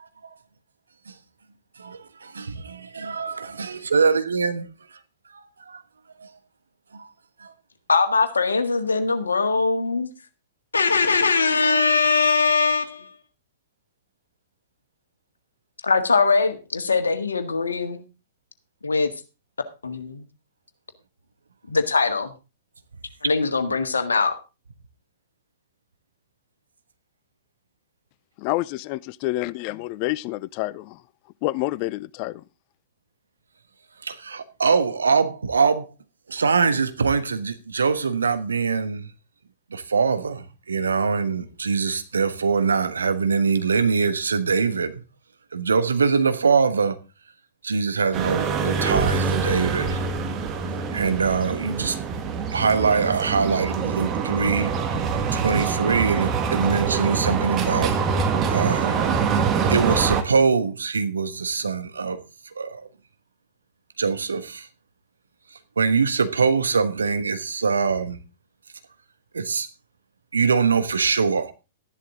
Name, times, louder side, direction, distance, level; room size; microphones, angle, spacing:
voice 1, 1.8-4.7 5.3-5.8 6.2-6.3 6.9-7.1 7.4-7.5 34.0-35.9 36.3-39.1 39.7-45.0 45.5-47.0 47.6-50.0 50.9-52.0 52.5-54.7 55.3-57.9 58.5-59.1 59.7-62.2 62.5-62.9 64.0-64.7 65.8-68.2 69.3-69.7 70.3-71.5, right 5 dB, 75° right, 1.3 m, -23 dB
voice 2, 7.9-10.1 10.7-13.1 15.8-18.0 18.8-19.1 19.8-20.2 21.7-22.3 23.2-24.4, left 4 dB, 75° left, 1.8 m, -21 dB
voice 3, 28.4-31.0 31.4-32.4, left 18 dB, 40° left, 0.5 m, -28 dB
sound 1, 48.1-60.2, right 5 dB, 25° right, 1.8 m, -25 dB
13.0 x 11.0 x 3.8 m
figure-of-eight pair, 105°, 0 cm